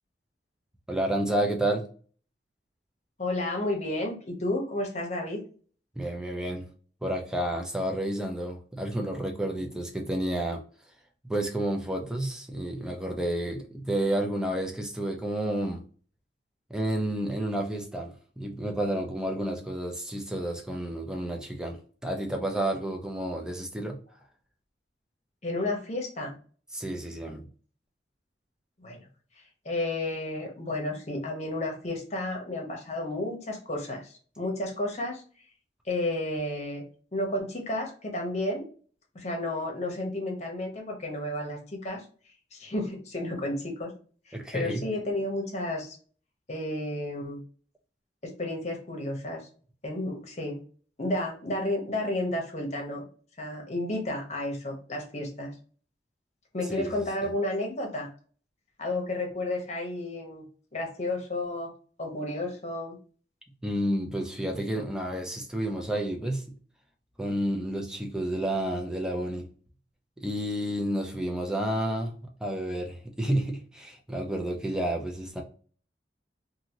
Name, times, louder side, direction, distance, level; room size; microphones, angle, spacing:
voice 1, 0.9-1.9 6.0-6.6 7.0-10.6 11.2-15.8 16.7-24.0 26.7-27.5 44.3-44.8 56.7-57.3 63.6-66.4 67.2-69.4 70.2-72.1 72.4-75.4, right 1 dB, 5° right, 0.4 m, -30 dB
voice 2, 3.2-5.4 25.4-26.3 28.8-29.0 29.6-35.2 35.9-36.8 37.1-38.6 39.1-42.0 42.5-43.9 44.3-46.0 46.5-47.4 48.2-49.4 49.8-50.6 51.0-53.0 53.4-55.5 56.5-58.1 58.8-60.4 60.7-61.7 62.0-63.0, left 1 dB, 40° left, 0.9 m, -32 dB
2.7 x 2.6 x 2.9 m
head